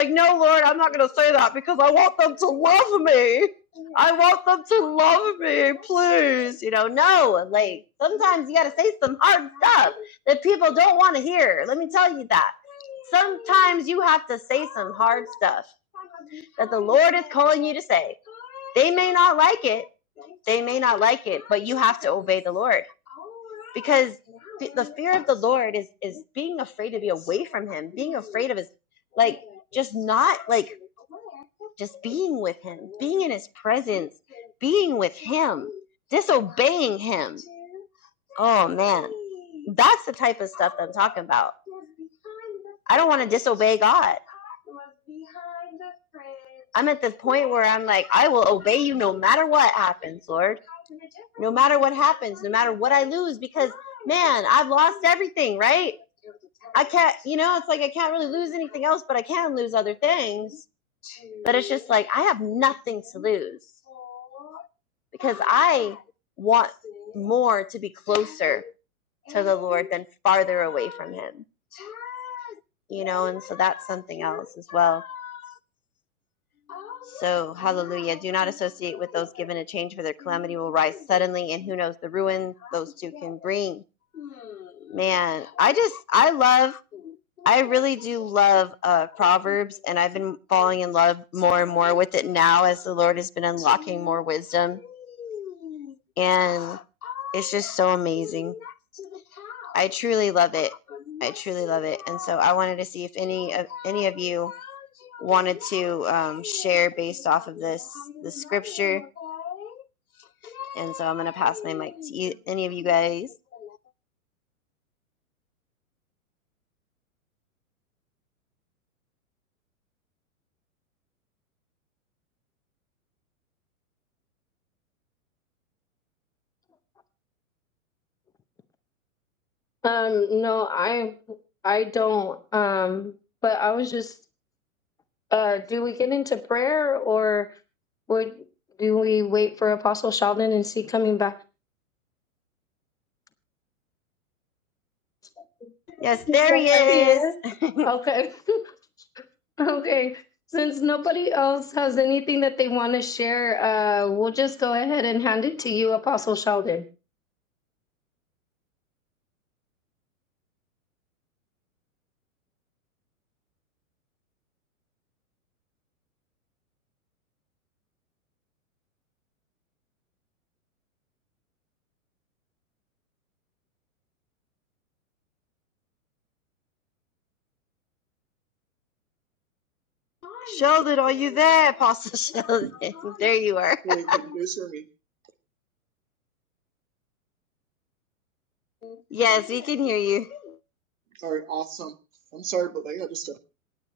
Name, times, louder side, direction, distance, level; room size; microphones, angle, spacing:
voice 1, 0.0-15.6 15.9-19.9 20.2-24.2 24.4-28.7 29.1-30.8 31.1-35.8 36.1-37.9 38.3-56.0 56.6-60.6 61.0-63.6 63.9-64.6 65.2-66.0 66.4-68.7 69.3-71.3 71.7-72.5 72.9-75.5 76.7-83.8 84.1-87.2 87.4-109.8 110.4-113.3 113.6-113.7 146.0-147.9 180.2-184.4 188.8-190.6, left 9 dB, 80° left, 0.7 m, -23 dB
voice 2, 129.8-131.1 131.6-133.1 133.4-134.1 135.3-137.5 138.1-138.4 138.8-141.3 145.6-145.7 146.3-147.3 147.8-148.7 149.6-150.2 150.5-156.8, left 6 dB, 10° left, 0.6 m, -23 dB
voice 3, 184.3-184.8 191.2-191.9 192.3-193.4, right 8 dB, 60° right, 1.6 m, -30 dB
27.0 x 9.0 x 3.1 m
figure-of-eight pair, 110°, 43 cm